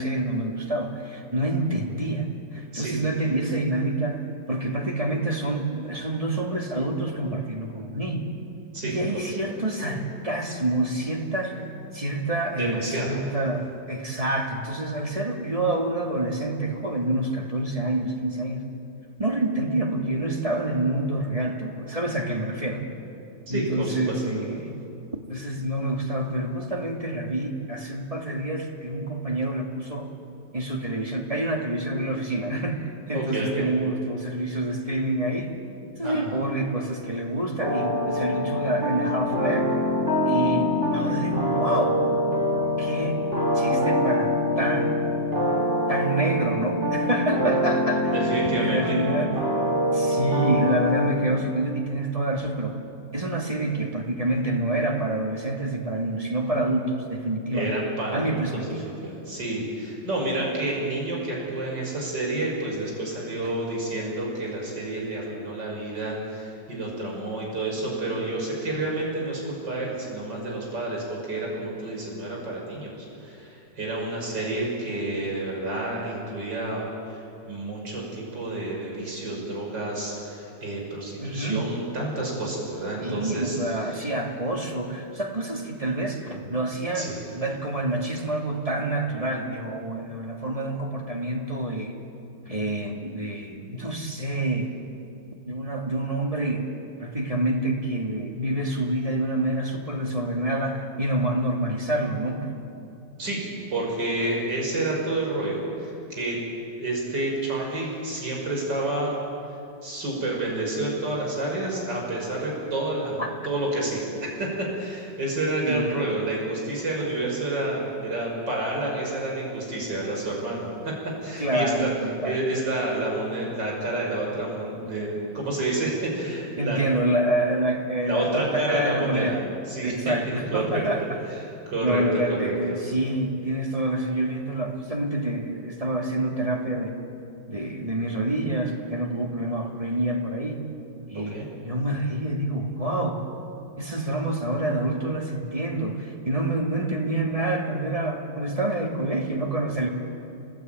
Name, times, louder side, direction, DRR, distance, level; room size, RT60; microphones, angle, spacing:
voice 1, 0.0-4.2 4.5-8.3 8.8-11.6 11.9-18.7 19.2-22.9 23.5-24.8 25.3-30.1 30.5-35.5 36.0-39.7 40.3-42.0 42.8-43.2 43.5-45.0 45.9-48.1 48.6-49.3 49.9-52.8 53.1-57.8 58.1-58.9 81.2-81.7 83.0-92.0 92.5-94.7 95.4-96.7 97.0-102.6 113.2-113.3 115.7-115.8 121.4-122.4 126.6-129.4 129.8-131.2 131.8-137.0 137.5-140.6 141.1-143.2 143.8-149.9, right 1 dB, 20° right, 0 dB, 2.6 m, -27 dB
voice 2, 8.7-9.3 12.5-13.2 23.5-24.2 33.1-33.7 36.0-36.4 48.1-49.0 57.5-58.7 59.0-83.6 84.1-84.2 86.9-87.3 103.2-103.4 103.7-106.4 106.8-109.1 109.8-114.5 114.8-121.9 122.2-126.8 128.1-129.4 129.7-130.1 130.5-130.8 131.3-131.4 131.7-132.0 132.3-132.8 141.1-141.5, right 2 dB, 75° right, -2 dB, 6.6 m, -29 dB
sound 1, 37.6-51.1, left 1 dB, 40° right, 4.3 m, -25 dB
30.0 x 19.5 x 9.3 m, 2.7 s
omnidirectional pair, 1.9 m